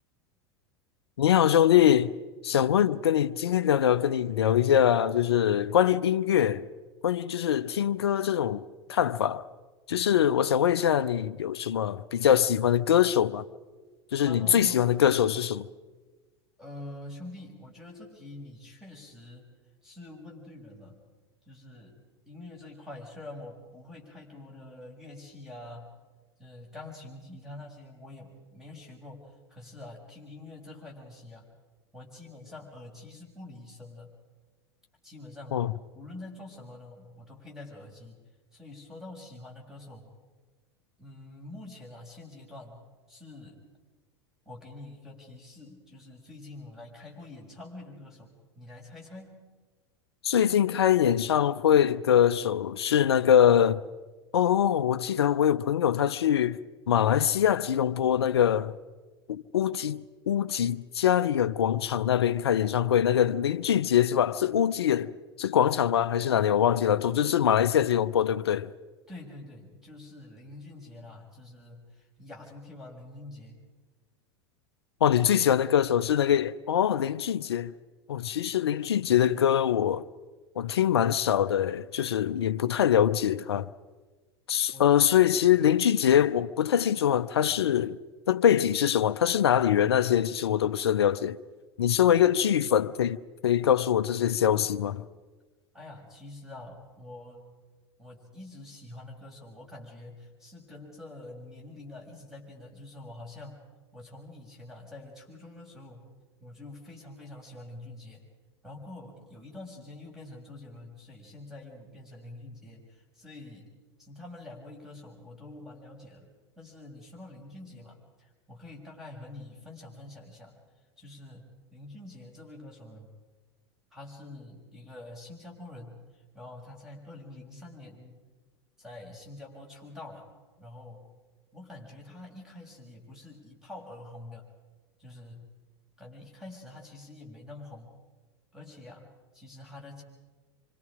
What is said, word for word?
你好，兄弟，想问跟你今天聊聊，跟你聊一下，就是关于音乐，关于就是听歌这种看法。就是我想问一下，你有什么比较喜欢的歌手吗？就是你最喜欢的歌手是什么？呃，兄弟，我觉得这题你确实是问对人了。就是音乐这一块，虽然我不会太多的乐器啊，就是钢琴、吉他那些我也没有学过，可是啊，听音乐这块东西啊，我基本上耳机是不离身的。基本上哦，无论在做什么呢，我都佩戴着耳机。所以说到喜欢的歌手，嗯，目前啊，现阶段是我给你一个提示，就是最近来开过演唱会的歌手，你来猜猜。最近开演唱会的歌手是那个，哦哦，我记得我有朋友他去马来西亚吉隆坡那个乌乌吉乌吉加里尔广场那边开演唱会，那个林俊杰是吧？是乌吉尔是广场吗？还是哪里？我忘记了。总之是马来西亚吉隆坡，对不对？对对对，就是林俊杰啦，就是亚洲天王林俊杰。哦，你最喜欢的歌手是那个哦林俊杰。哦，其实林俊杰的歌我我听蛮少的，诶，就是也不太了解他。呃，所以其实林俊杰我不太清楚啊他是他背景是什么，他是哪里人那些，其实我都不是很了解。你身为一个剧粉，可以可以告诉我这些消息吗？哎呀，其实啊，我我一直喜欢的歌手，我感觉是跟着年龄啊一直在变的。就是我好像我从以前啊，在初中的时候，我就非常非常喜欢林俊杰，然后有一段时间又变成周杰伦，所以现在又变成林俊杰，所以他们两位歌手我都蛮了解的。但是你说到林俊杰嘛，我可以大概和你分享分享一下，就是林俊杰这位歌手呢。他是一个新加坡人，然后他在二零零三年在新加坡出道嘛，然后我感觉他一开始也不是一炮而红的，就是感觉一开始他其实也没那么红，而且呀、其实他的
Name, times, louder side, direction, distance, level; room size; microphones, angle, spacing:
voice 1, 1.2-2.1 2.4-6.7 7.0-8.6 8.9-9.5 9.9-13.4 14.1-15.7 35.5-35.7 50.2-53.8 54.3-56.6 56.9-58.7 59.3-68.7 75.0-77.7 78.1-80.1 80.6-83.7 84.5-88.0 88.3-91.4 91.8-93.2 93.4-95.0, left 10 dB, 70° left, 0.7 m, -23 dB
voice 2, 14.2-15.0 16.6-19.5 19.8-21.0 21.4-22.0 22.2-25.9 26.4-31.5 31.9-34.1 35.0-35.7 35.9-38.2 38.5-40.1 41.0-43.7 44.4-48.3 48.5-49.5 69.1-73.6 95.7-97.5 98.0-103.7 103.9-106.1 106.4-108.2 108.6-113.7 114.0-116.3 116.6-120.6 121.0-123.1 123.9-128.2 128.8-130.3 130.6-131.1 131.5-134.5 135.0-135.5 136.0-137.9 138.5-140.0, left 2 dB, 5° right, 6.6 m, -46 dB
26.5 x 26.0 x 5.0 m
figure-of-eight pair, 85°, 14 cm